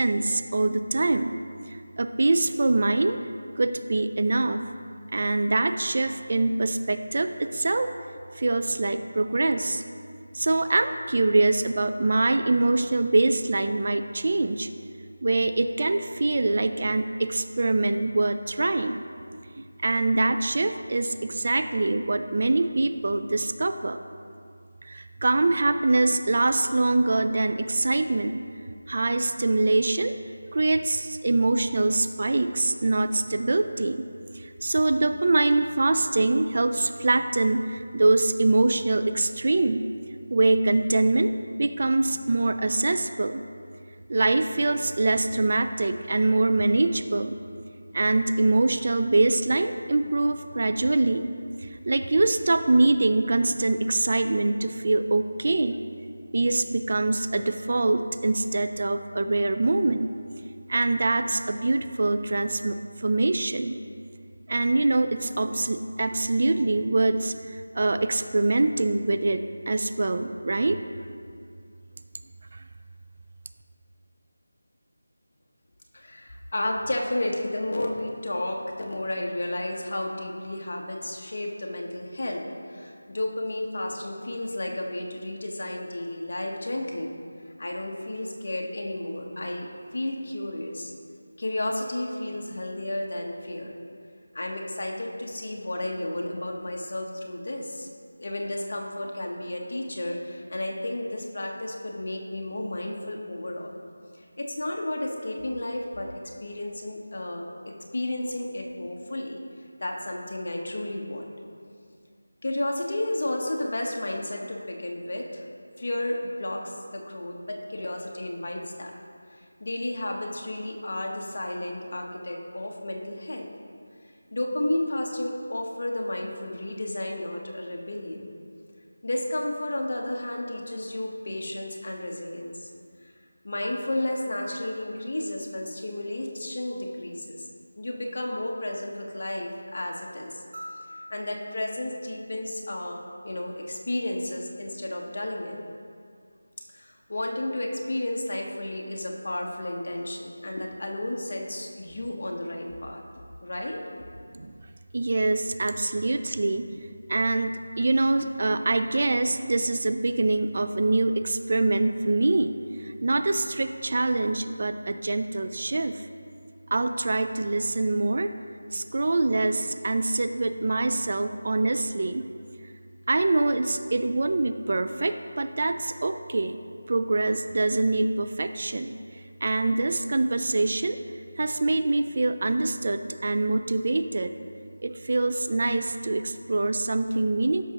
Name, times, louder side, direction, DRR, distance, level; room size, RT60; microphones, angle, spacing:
voice 1, 0.0-1.3 1.7-3.2 3.6-4.6 5.1-7.9 8.4-9.8 10.3-14.7 15.2-19.0 19.5-24.0 24.8-28.4 28.9-30.1 30.5-34.0 34.3-39.8 40.3-41.3 41.6-43.4 44.1-47.3 47.9-51.3 51.6-55.8 56.3-60.1 60.7-63.8 64.5-70.8 154.3-154.5 154.9-156.8 157.1-162.5 162.8-166.0 166.7-168.3 168.7-172.2 173.1-176.6 176.9-178.9 179.4-181.0 181.4-184.3 184.8-187.6, right 2 dB, 40° right, 9 dB, 0.3 m, -24 dB
voice 2, 75.9-82.4 82.7-87.1 87.6-90.9 91.4-93.7 94.3-97.9 98.2-103.8 104.4-106.1 106.4-109.4 109.8-111.2 112.4-115.4 115.8-118.9 119.6-123.5 124.3-128.3 129.0-132.7 133.4-137.5 137.8-140.4 141.1-145.6 146.7-153.0 153.4-153.8, left 1 dB, 50° left, 0 dB, 1.0 m, -32 dB
sound 1, 140.5-143.1 144.7-144.8, equal, 85° right, 1.8 m, -46 dB
13.0 x 5.8 x 2.9 m, 2.3 s
figure-of-eight pair, 175°, 0 cm